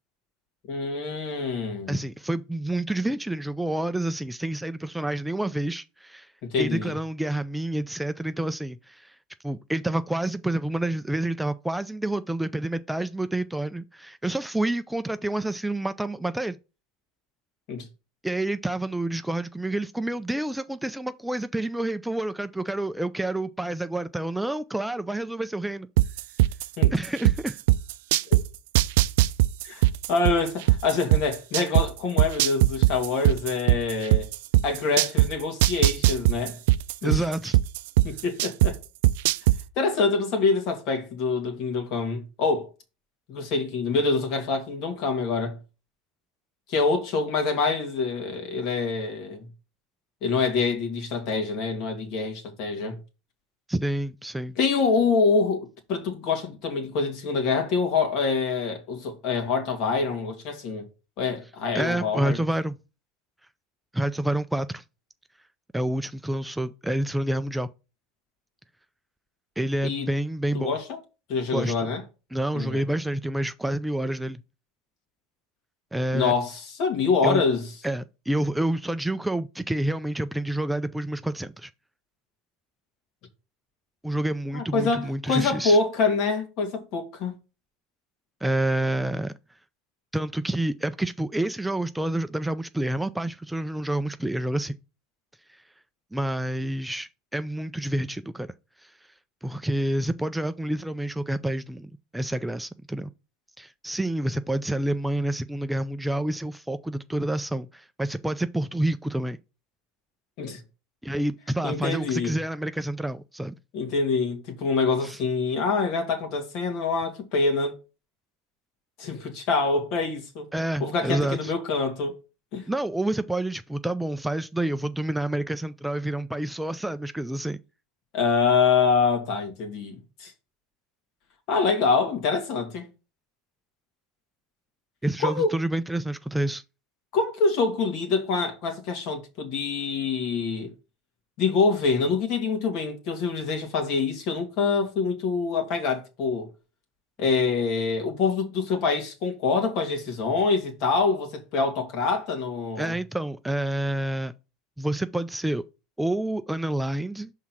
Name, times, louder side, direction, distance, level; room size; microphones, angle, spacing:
voice 1, 0.7-2.0 6.4-7.0 17.7-17.9 26.8-27.0 29.6-34.3 34.6-36.6 37.0-37.3 38.0-38.8 39.8-42.7 43.3-45.6 46.7-49.5 50.2-53.0 54.6-60.9 61.2-62.4 69.8-70.1 70.5-71.0 71.3-72.0 72.5-72.9 76.1-77.7 84.5-87.4 110.4-110.6 111.6-112.4 113.7-117.8 119.0-120.5 120.8-122.1 122.5-122.7 128.1-130.3 131.5-132.9 135.2-135.5 137.1-140.7 141.4-146.5 147.2-152.9, left 4 dB, 60° left, 1.9 m, -25 dB
voice 2, 1.9-6.3 6.6-9.2 9.4-16.6 18.2-25.9 26.9-27.6 37.0-37.6 53.7-54.6 61.7-62.8 63.9-64.8 65.7-67.7 69.6-70.7 71.5-71.9 72.3-74.4 75.9-76.3 77.2-77.4 77.8-81.7 84.0-85.8 88.4-89.3 90.1-94.7 95.5-95.6 96.1-98.5 98.8-98.9 99.4-103.1 103.6-109.4 111.0-113.5 115.0-115.2 120.5-121.5 122.7-127.6 135.0-136.6 152.8-154.3 154.8-155.6 156.0-157.3, right 1 dB, 5° right, 0.4 m, -28 dB
sound 1, 26.0-28.4 28.8-31.8 32.2-35.3 35.6-38.7 39.0-39.6, right 17 dB, 75° right, 0.3 m, -19 dB
5.6 x 3.7 x 5.9 m
supercardioid pair, 115°, 0 cm